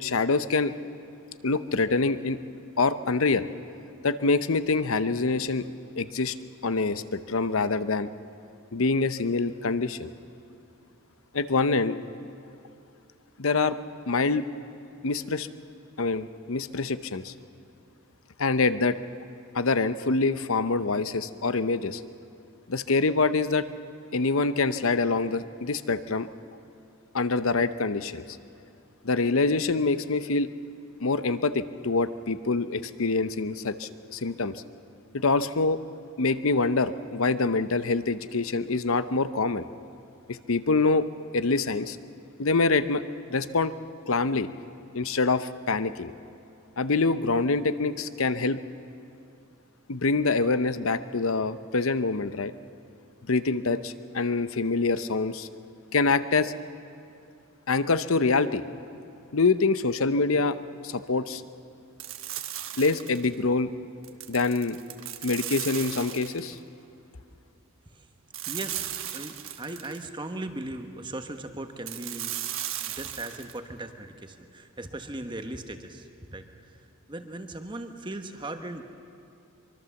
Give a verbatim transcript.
Shadows can look threatening in or unreal. That makes me think hallucination exists on a spectrum rather than being a single condition. At one end, there are mild mispres- I mean, misperceptions, and at that other end, fully formed voices or images. The scary part is that anyone can slide along the, this spectrum under the right conditions. The realization makes me feel more empathic toward people experiencing such symptoms. It also makes me wonder why the mental health education is not more common. If people know early signs, they may ret- respond calmly instead of panicking. I believe grounding techniques can help bring the awareness back to the present moment, right? Breathing, touch, and familiar sounds can act as anchors to reality. Do you think social media supports plays a big role than medication in some cases? Yes, I, I strongly believe social support can be just as important as medication, especially in the early stages, right? When, when someone feels hurt and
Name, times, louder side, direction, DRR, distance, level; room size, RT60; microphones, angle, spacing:
voice 1, 0.0-0.7 1.4-2.4 2.8-3.5 4.0-5.6 6.0-6.3 6.6-8.1 8.7-10.1 11.3-12.0 13.4-13.8 14.1-14.4 15.0-15.5 16.0-17.3 18.4-19.0 19.5-22.0 22.7-23.7 24.1-26.3 27.1-28.2 29.0-30.5 31.0-34.6 35.1-35.8 36.2-39.6 40.3-41.0 41.3-42.0 42.4-43.0 43.3-43.7 44.1-44.5 44.9-46.1 46.8-48.6 49.9-52.5 53.3-55.5 55.9-56.5 57.7-58.6 59.3-60.6 60.8-61.4 62.8-63.7 64.3-64.8 65.2-66.6, left 3 dB, 65° left, 13 dB, 0.8 m, -25 dB
sound 1, 62.0-63.4 64.0-66.6 68.3-70.1 71.9-73.6, right 12 dB, 60° right, 1.2 m, -36 dB
voice 2, 68.5-72.3 72.8-76.4 77.1-78.8, right 2 dB, 20° right, 6 dB, 1.2 m, -38 dB
24.0 x 23.5 x 7.1 m, 2.6 s
head